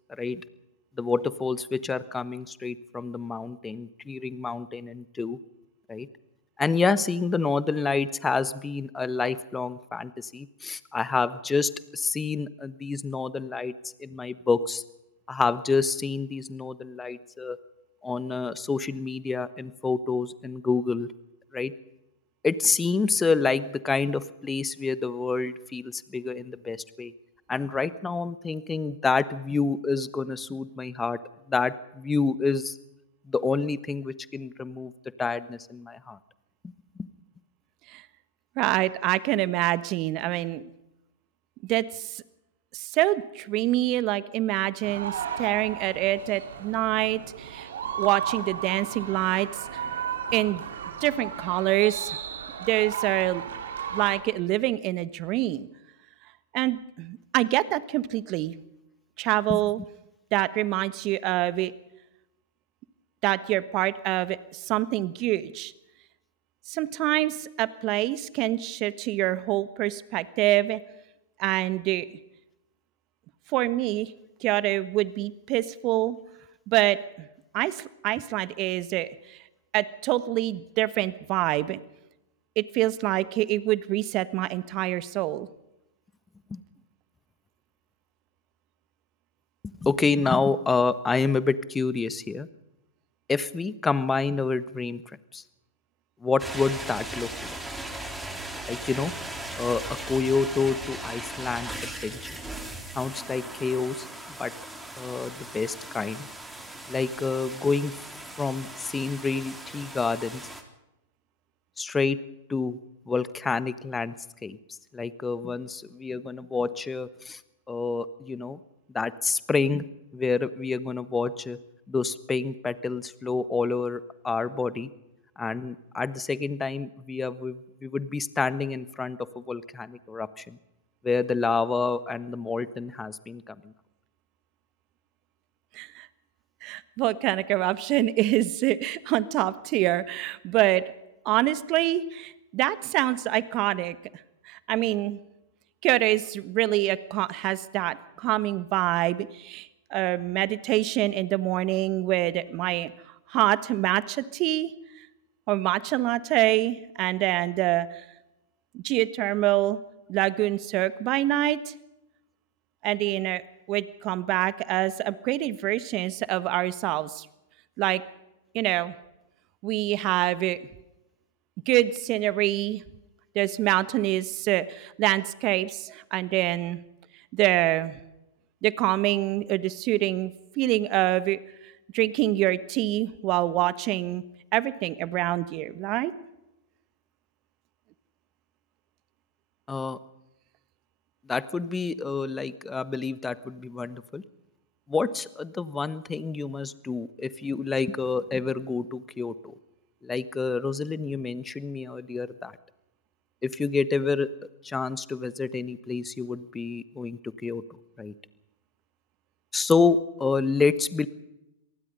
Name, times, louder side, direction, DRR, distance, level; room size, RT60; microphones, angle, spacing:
voice 1, 0.1-0.4 1.0-5.4 5.9-6.1 6.6-13.7 14.0-14.8 15.3-17.6 18.0-21.1 21.5-21.7 22.4-27.1 27.5-31.2 31.5-32.8 33.3-34.9 35.2-36.2 59.5-59.6 86.5-86.6 89.8-92.5 93.3-95.0 95.3-95.4 96.2-97.6 98.7-99.1 99.6-102.4 102.9-104.1 104.4-104.5 105.0-106.3 106.9-107.9 108.4-110.4 111.8-112.2 112.5-112.8 113.1-114.1 114.4-114.6 114.9-117.4 117.7-118.6 118.9-119.9 120.1-121.6 121.9-124.9 125.4-130.6 131.0-133.7 189.7-190.0 191.3-194.2 194.9-199.5 200.0-202.5 203.4-204.3 204.6-207.6 208.0-208.1 209.5-211.1, left 4 dB, 15° left, 15 dB, 1.4 m, -28 dB
voice 2, 38.6-40.6 41.7-42.2 42.7-47.7 47.9-49.8 50.3-50.6 51.0-52.2 52.6-53.4 53.9-55.7 56.5-58.6 59.2-59.8 60.3-61.7 63.2-65.7 66.7-70.8 71.4-72.0 73.5-74.1 74.4-76.2 76.7-77.3 77.5-79.4 79.7-81.8 82.6-85.5 135.7-136.1 136.6-140.8 141.2-144.0 144.4-145.2 145.8-152.9 153.3-154.7 155.0-155.1 155.5-158.0 158.7-159.8 160.1-161.7 162.8-163.4 163.7-167.3 167.8-168.0 168.5-168.9 169.6-170.6 171.6-172.8 173.3-176.8 177.3-178.0 178.6-181.4 181.9-184.2 184.5-186.1, right 16 dB, 45° right, 16 dB, 1.3 m, -26 dB
sound 1, 44.8-54.2, right 8 dB, 75° right, 3.0 m, -35 dB
Shower Turning On, 96.4-110.6, right 1 dB, 5° right, 3.7 m, -38 dB
26.5 x 19.0 x 5.5 m, 0.91 s
hypercardioid pair, 110°, 0 cm